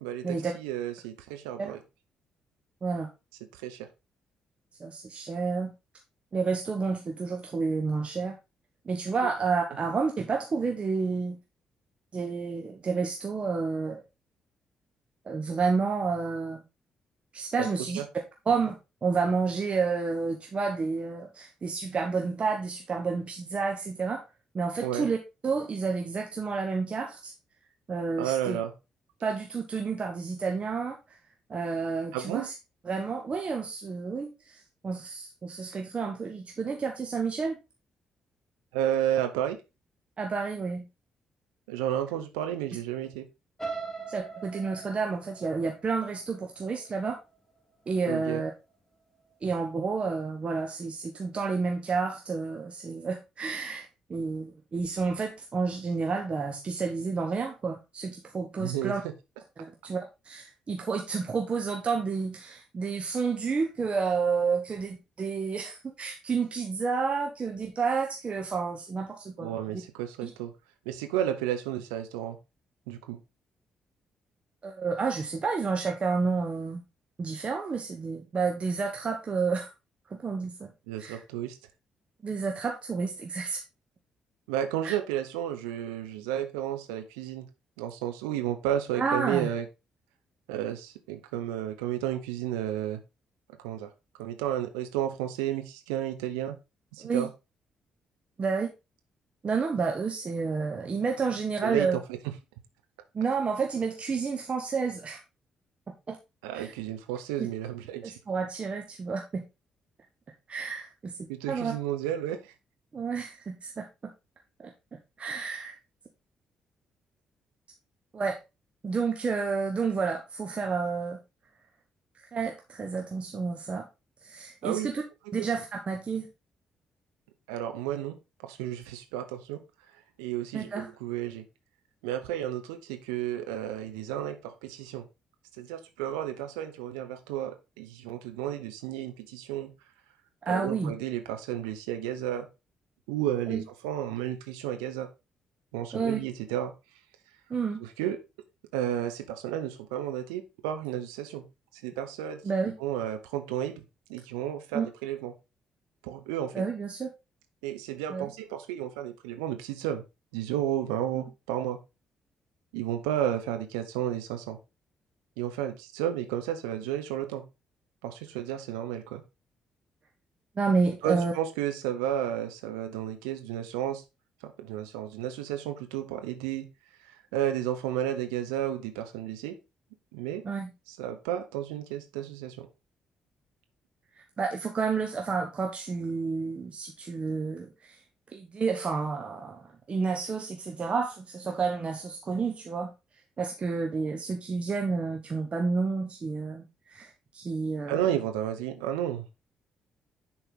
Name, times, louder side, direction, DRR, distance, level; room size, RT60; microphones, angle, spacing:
voice 1, 0.0-1.8 3.5-3.9 9.2-9.3 17.6-17.7 17.9-18.0 24.8-25.1 28.2-28.7 32.1-32.5 38.7-39.6 41.7-43.2 48.1-48.4 58.6-58.9 69.4-70.5 70.8-72.4 72.9-73.2 80.9-81.6 84.5-87.5 87.8-89.6 90.5-93.0 93.6-93.9 94.2-96.6 96.9-97.3 101.6-102.0 106.4-108.2 111.3-112.4 124.6-124.9 125.4-125.5 127.5-128.2 128.4-129.6 130.2-131.4 132.0-135.0 135.6-139.7 140.5-142.5 143.1-145.1 145.7-146.7 147.8-148.2 148.7-151.4 151.7-153.8 154.1-155.3 156.0-156.5 157.6-160.0 160.3-161.8 162.7-164.6 165.4-167.4 168.0-169.2 171.0-174.0 174.4-176.7 177.0-179.5 180.1-180.4 180.9-182.7 197.9-199.3, right 11 dB, 70° right, 6 dB, 1.0 m, -32 dB
voice 2, 4.8-5.7 6.3-8.4 8.8-11.4 12.1-14.0 15.2-16.6 17.3-18.0 18.5-24.2 24.5-25.2 25.4-27.3 27.9-28.6 29.2-31.2 31.5-32.5 32.8-37.6 40.2-40.8 44.1-47.2 47.9-48.5 49.4-59.0 59.6-69.6 70.2-70.3 74.6-76.8 77.2-79.7 80.1-80.7 81.0-81.2 82.2-83.6 84.8-84.9 88.9-89.5 97.0-97.3 98.4-98.7 99.4-102.0 103.1-105.2 105.9-106.2 106.5-106.7 107.4-107.5 108.0-109.4 110.5-111.7 112.9-114.1 114.6-114.7 115.2-115.8 118.1-118.4 118.8-121.2 122.3-123.9 124.2-125.0 125.3-126.3 130.5-130.9 140.5-140.9 143.5-143.6 145.9-146.2 147.5-147.8 152.4-152.7 154.7-154.9 156.5-157.1 158.1-158.3 170.6-171.3 180.4-180.7 184.2-188.0 188.3-192.9 193.4-198.0, right 5 dB, 40° right, 2 dB, 1.3 m, -30 dB
sound 1, 43.6-47.5 48.0-48.3 48.7-48.8, right 4 dB, 15° left, 2.1 m, -41 dB
10.0 x 4.6 x 3.8 m, 0.26 s
figure-of-eight pair, 40°, 3 cm